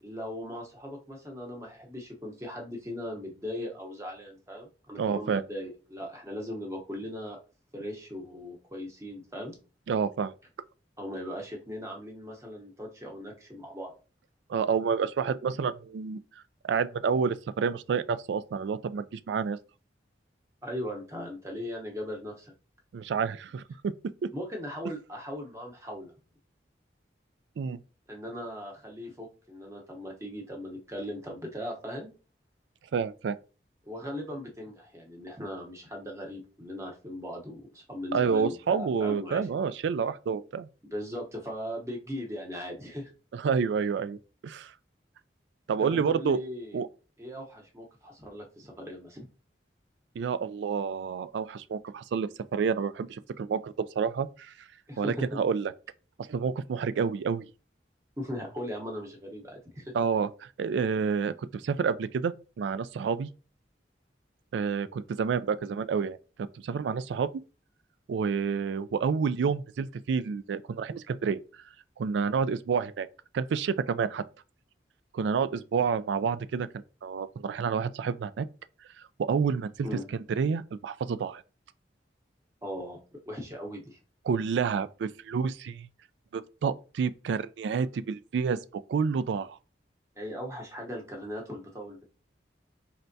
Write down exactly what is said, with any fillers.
لو مع صحابك مثلا انا ما احبش يكون في حد فينا متضايق او زعلان، فاهم؟ انا اه كمان فاهم. متضايق، لا احنا لازم نبقى كلنا فريش وكويسين، فاهم؟ اه فاهم. او ما يبقاش اتنين عاملين مثلا تاتش او نكش مع بعض. آه، او ما يبقاش واحد مثلا قاعد من اول السفريه مش طايق نفسه اصلا، اللي هو طب ما تجيش معانا يا اسطى. ايوه، انت انت ليه يعني جابر نفسك؟ مش عارف. ممكن نحاول احاول معاه محاولة، مم. ان انا اخليه يفك، ان انا طب ما تيجي، طب ما نتكلم، طب بتاع، فاهم؟ فاهم فاهم. وغالبا بتنجح، يعني ان احنا مش حد غريب، كلنا عارفين بعض وصحاب من ايوه زمان وبتاع، واصحابه فاهم؟ فاهم، وعشرة. اه شله واحده وبتاع. بالظبط، فبتجيب يعني عادي. ايوه ايوه ايوه. طب طب قول لي انت قول لي برضو و... ايه، ايه اوحش موقف حصل لك في سفرية مثلا؟ يا الله، اوحش موقف حصل لي في سفريه، انا ما بحبش افتكر الموقف ده بصراحه، ولكن هقول لك اصل موقف محرج قوي قوي. قول يا عم، انا مش غريب عادي. اه آه، كنت مسافر قبل كده مع ناس صحابي. آه، كنت زمان بقى، كزمان قوي يعني، كنت مسافر مع ناس صحابي و... واول يوم نزلت فيه ال... كنا رايحين اسكندريه. كنا هنقعد اسبوع هناك، كان في الشتاء كمان حتى. كنا هنقعد اسبوع مع بعض كده، كان كنا رايحين على واحد صاحبنا هناك. واول ما نزلت مم. اسكندريه المحفظه ضاعت. اه، وحشة قوي دي. كلها بفلوسي، ببطاقتي، بكارنيهاتي، بالفيز، بكله ضاع. هي اوحش حاجة الكارنات والبطاقة والبتاع.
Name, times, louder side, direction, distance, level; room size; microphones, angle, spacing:
voice 1, 0.0-7.4 7.7-9.6 11.0-13.9 20.6-22.5 24.3-26.1 28.1-32.1 33.8-39.5 40.9-43.1 45.8-46.8 47.2-49.3 54.9-55.4 58.2-60.0 79.8-80.0 82.6-83.0 83.3-84.0 90.2-92.0, equal, 15° right, 0.8 m, -38 dB
voice 2, 5.0-5.4 9.9-10.3 14.5-16.2 16.7-19.6 22.9-23.6 27.6-27.8 32.9-33.4 38.1-40.7 43.3-44.7 45.7-46.4 46.7-46.9 50.2-54.5 55.0-55.7 56.2-57.5 59.9-63.3 64.5-67.4 68.1-71.4 72.0-73.1 73.3-74.3 75.1-76.7 77.0-78.5 79.2-79.9 80.4-81.4 84.3-85.9 86.3-89.6, right 6 dB, 75° right, 0.3 m, -29 dB
4.3 x 3.3 x 2.6 m
head